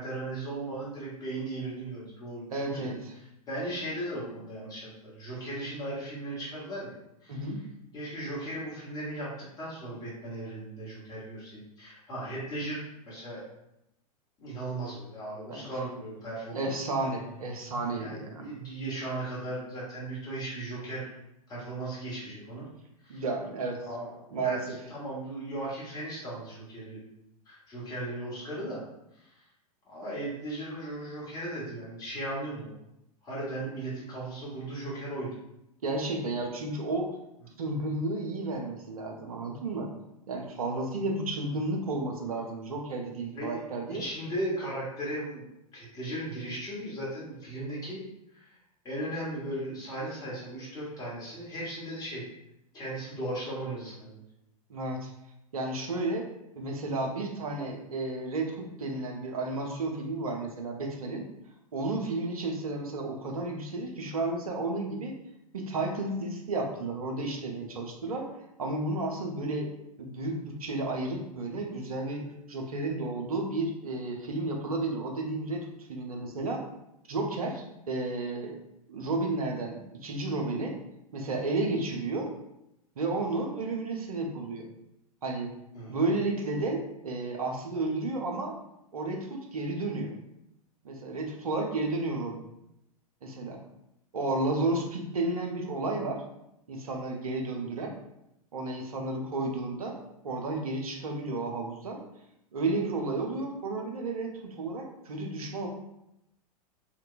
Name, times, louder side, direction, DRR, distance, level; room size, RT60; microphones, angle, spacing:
voice 1, 0.0-2.9 3.5-6.9 7.2-7.5 7.9-13.4 14.4-16.8 17.9-21.1 21.5-22.7 23.0-23.2 23.8-27.0 27.5-28.8 29.1-29.4 29.9-32.8 33.2-35.3 43.3-45.4 45.7-48.0 48.3-48.5 48.8-52.2 52.7-54.2 85.7-86.0, right 1 dB, 20° left, -7 dB, 0.9 m, -37 dB
voice 2, 2.5-3.1 7.3-7.6 15.5-15.6 16.5-18.4 23.1-23.8 24.3-24.6 33.7-33.8 35.8-37.1 37.6-39.9 40.3-44.0 54.7-55.1 55.5-56.3 56.6-61.2 61.7-65.1 65.5-68.2 68.6-69.7 70.0-76.6 77.1-78.6 78.9-80.7 81.1-82.3 83.0-84.7 85.2-85.5 85.9-88.5 88.9-90.1 90.8-92.4 93.2-93.6 94.1-96.2 96.7-97.9 98.5-100.0 100.2-102.0 102.5-105.7, right 2 dB, 70° right, 2 dB, 0.5 m, -32 dB
2.9 x 2.2 x 2.3 m, 0.84 s
figure-of-eight pair, 95°, 19 cm